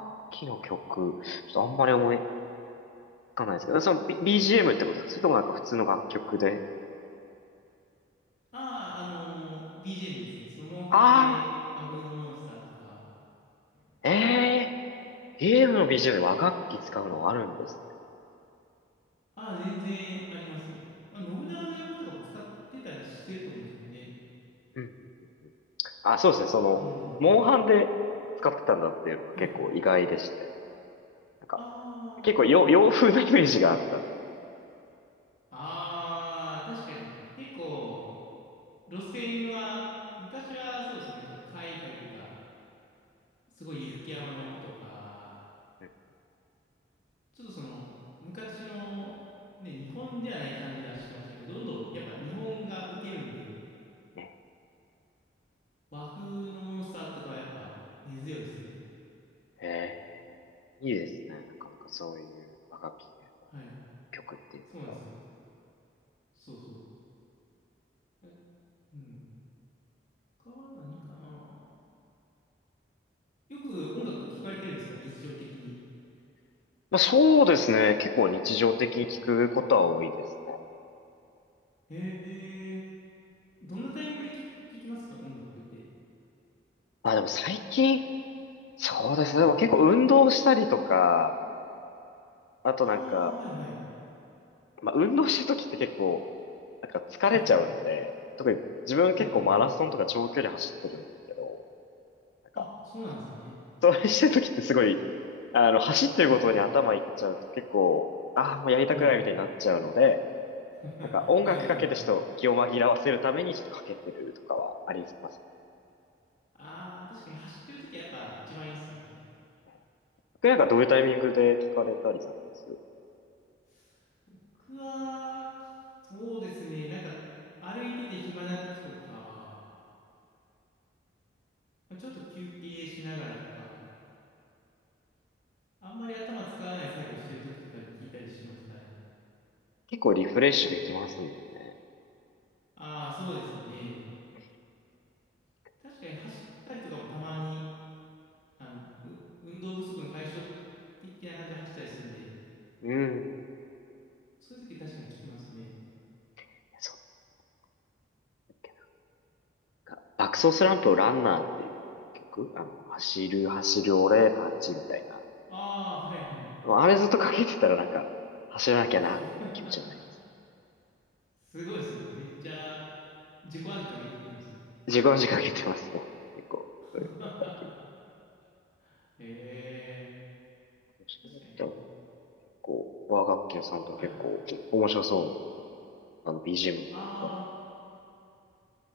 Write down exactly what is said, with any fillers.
秋の曲、ちょっとあんまり思いつかないですけど、その ビージーエム ってことですか？それともなんか普通の楽曲で。ああ、あのー、ビージーエム ですね。その曲で、アあグノモンスターとか、あ、ええー、ゲームの ビージーエム で和楽器使うのあるんですね。ああ、全然ありますよ。まあ、信長の野望とかも使ってたりしてると思うんですけどね。うん。あ、そうですね、そうん。の、モンハンで使ってたんだっていうのがはい。結構意外でして。なんか、あ結構洋洋風なイメージがあった。あ、ああ、確かに結構、路線は、昔はそうですね、その海外というか、すごい雪山のとか、うん。ちょっとその、昔の、ね、日本ではない感じはしてましたけど、どんどんやっぱ日本が受けるんで、ね。和風のモンスターとかはやっぱ根強いですね。へえ、いいですね。なかなかそういう和楽器ではい。曲っていうのも。そうなんですよ。そうそう。えうん。他は何かな。よく音楽聴かれてるんですか、日常的に？まあ、そうですね。結構日常的に聞くことは多いですね。へえ、どんなタイミングで聞、聞きますか、音楽って？あ、でも最近、そうですね。でも結構運動したりとか、あとなんああー、はいか、はい。まあ、運動してる時って結構、なんか疲れちゃうので、特に自分結構マラソンとか長距離走ってるんですけど、なんあ、か、そうなんですね。それしてる時ってすごい、あの、走ってることに頭いっちゃうと結構、ああ、もうやりたくないみたいになっちゃうので、なんか音楽かけてちょっと気を紛らわせるためにちょっとかけてるとかはありますね。ああ、確かに走ってる時はやっぱ一番いいっすよね。なんかどういうタイミングで聞かれたりされます？僕は、そうですね、なんか歩いてて暇な時とか、まあちょっと休憩しながらとか、あんまり頭使わない作業してる時とかに聞いたりしますかね。結構リフレッシュできますもんね。ああ、そうですよね。確かに走ったりとかもたまに、あの、う運動不足の解消的な感じで走ったりするんで、うん。そういう時確かに聞きますね。そうか。爆走スランプをランナーっていう曲、あの、走る走る俺たちみたいな。ああ、はいはい。もうあれずっとかけてたらなんか、走らなきゃなっていう気持ちになります。すごいですね。めっちゃ自己暗示かけてくるんですね。自分時かけてますね。結構、そういう時に。へえ、確かに。でも、こう、和楽器屋さんとかはい。結構面白そうな、あの、ビージーエム があっああ、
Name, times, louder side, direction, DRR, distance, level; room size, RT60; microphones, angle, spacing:
voice 1, 0.3-2.2 3.4-6.6 10.9-11.4 14.0-14.7 15.4-16.6 16.9-17.7 24.8-24.9 25.8-26.8 27.2-27.9 28.4-30.5 31.5-31.6 32.2-34.0 54.2-54.3 59.6-60.0 60.8-61.4 61.9-62.5 62.8-62.9 64.1-64.6 76.9-80.6 87.0-88.0 88.8-91.4 92.6-93.3 94.8-96.2 96.9-98.1 98.4-98.6 98.9-101.0 101.4-101.6 103.8-105.0 105.5-107.4 107.7-108.0 108.4-110.2 111.1-115.1 120.4-122.2 122.7-122.8 140.0-141.7 152.8-153.4 156.8-156.9 159.9-161.7 162.4-165.2 166.6-168.0 168.5-169.2 169.7-169.8 174.9-176.1 176.5-176.6 181.6-181.7 182.7-185.4 186.2-186.9, left 5 dB, 75° left, 10 dB, 0.3 m, -24 dB
voice 2, 8.5-11.4 11.7-13.1 19.4-20.8 21.1-22.4 22.7-24.1 26.8-27.2 29.3-29.5 31.6-32.7 35.5-37.1 37.4-38.0 38.9-39.9 40.2-42.3 43.6-45.4 47.3-47.8 48.2-49.2 49.6-53.5 55.9-57.7 58.0-58.8 63.5-63.7 64.7-65.1 66.3-66.8 68.2-68.3 68.9-69.3 70.4-71.6 73.5-75.7 81.9-82.8 83.6-84.3 84.7-85.8 89.3-89.5 92.8-93.8 97.3-97.5 99.1-99.6 102.5-103.5 106.2-106.5 108.9-109.2 110.8-112.0 116.6-119.2 123.7-123.8 124.3-124.4 124.7-125.4 126.1-127.1 127.6-129.6 131.9-133.9 135.8-138.9 142.8-144.1 145.8-146.4 146.7-147.6 148.6-150.5 151.0-152.3 154.5-155.7 165.5-166.5 169.0-169.9 171.5-172.8 173.4-174.6 176.8-177.5 178.8-180.1 181.2-181.8 183.9-184.1 186.9-187.5, left 1 dB, 40° left, -7 dB, 1.3 m, -40 dB
10.0 x 5.4 x 5.0 m, 2.7 s
head